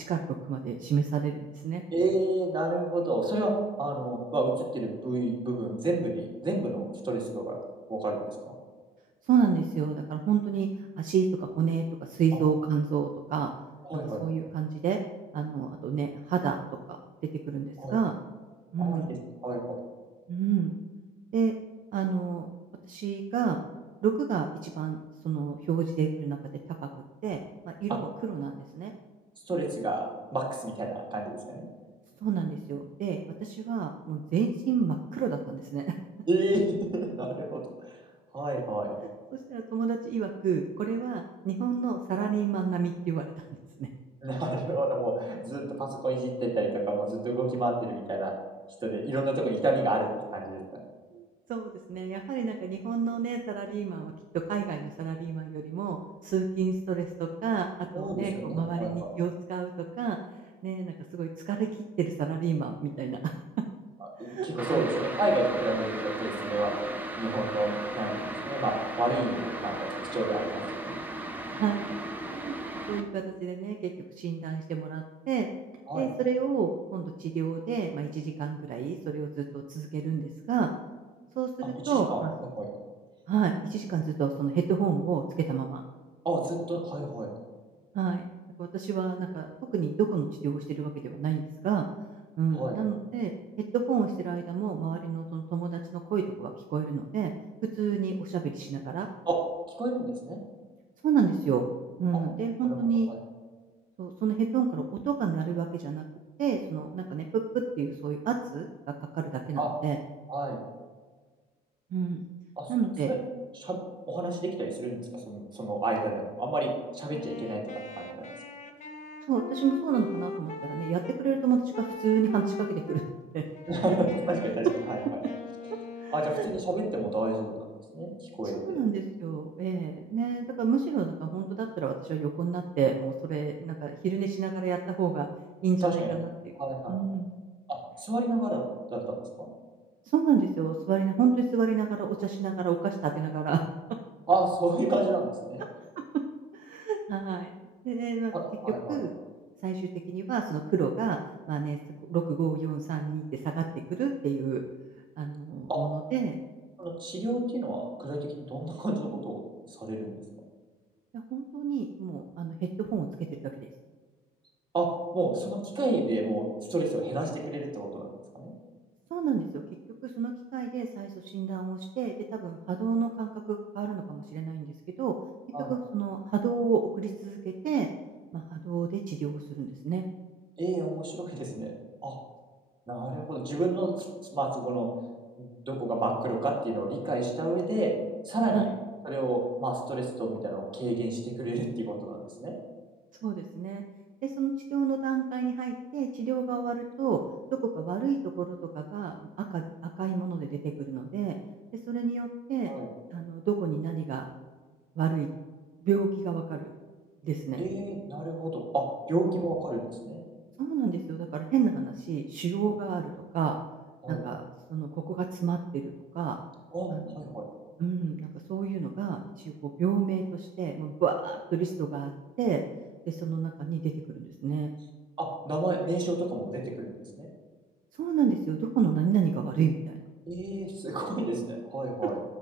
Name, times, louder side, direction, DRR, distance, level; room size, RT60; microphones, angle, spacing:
voice 1, 0.1-1.8 9.3-10.7 11.0-13.5 14.2-15.0 15.3-16.6 16.9-17.0 17.5-18.1 18.7-19.1 20.3-20.7 21.3-21.5 21.9-22.5 22.9-23.6 24.0-25.0 25.2-26.4 27.2-27.4 27.7-28.9 32.2-35.9 39.3-43.4 43.8-43.9 51.1-54.1 54.5-56.0 56.2-57.7 57.9-59.7 60.0-60.2 60.6-61.7 62.0-63.3 64.2-64.8 71.5-71.9 72.3-72.6 72.9-73.9 74.2-75.5 75.9-80.7 81.4-81.5 81.9-82.3 83.3-85.8 87.9-88.3 88.6-91.9 92.4-93.3 93.7-97.3 97.7-99.1 101.0-101.6 102.0-103.1 104.0-106.0 106.4-107.3 107.8-108.7 109.1-110.0 111.9-112.3 112.7-113.1 119.3-123.0 123.3-123.4 126.0-126.5 128.5-135.3 135.6-136.3 136.9-137.4 140.1-143.6 146.0-146.1 146.5-147.5 147.8-148.3 148.9-149.1 149.6-151.2 151.5-153.6 153.9-154.6 155.2-156.4 161.1-163.1 169.1-169.5 170.0-174.7 175.0-175.1 175.7-177.4 177.6-177.9 178.3-180.0 188.5-188.7 193.2-193.8 194.2-197.2 197.8-199.1 199.5-199.6 200.0-201.3 201.9-202.7 203.1-204.2 205.0-205.3 205.8-206.7 207.2-207.6 209.1-209.4 210.6-213.6 214.1-214.4 214.7-215.8 216.1-216.4 216.9-217.3 217.8-222.1 222.4-222.6 223.1-223.8 224.1-224.7 228.0-230.0, right 6 dB, 50° right, 5 dB, 0.6 m, -30 dB
voice 2, 1.9-3.5 3.8-7.6 7.9-8.2 8.4-8.5 12.3-12.4 13.8-14.2 17.8-18.0 18.8-19.2 19.4-19.8 27.9-28.0 29.5-31.7 36.3-37.6 38.3-38.9 44.2-48.3 48.8-50.8 57.9-59.1 64.2-66.7 67.2-70.9 75.9-76.1 81.6-82.2 82.6-82.7 86.2-87.3 92.5-92.8 99.3-99.4 99.8-100.4 102.1-102.2 102.6-102.8 103.1-103.2 109.6-109.7 110.3-110.6 112.6-112.7 113.1-113.2 113.5-113.8 114.1-117.6 118.0-118.3 123.7-125.2 126.1-127.7 127.9-128.8 135.8-136.1 136.6-136.9 137.7-138.6 138.9-139.5 144.3-145.6 148.3-149.0 155.7-155.8 156.8-159.4 159.8-160.1 164.7-164.9 165.1-168.1 168.3-168.5 175.5-175.7 180.6-181.7 182.0-182.2 182.9-183.9 184.3-184.9 185.4-187.9 188.3-188.6 189.0-192.6 202.7-202.9 207.6-210.2 214.0-214.2 216.7-217.4 225.2-227.3 230.3-232.2, right 2 dB, 25° right, -1 dB, 2.1 m, -30 dB
sound 1, 64.6-73.0, right 1 dB, 10° right, 0.8 m, -36 dB
Wind instrument woodwind instrument, 117.0-121.2 121.7-123.1 123.5-126.7, left 3 dB, 45° left, 1.3 m, -40 dB
13.5 x 5.5 x 2.6 m, 1.4 s
cardioid pair, 110°, 17 cm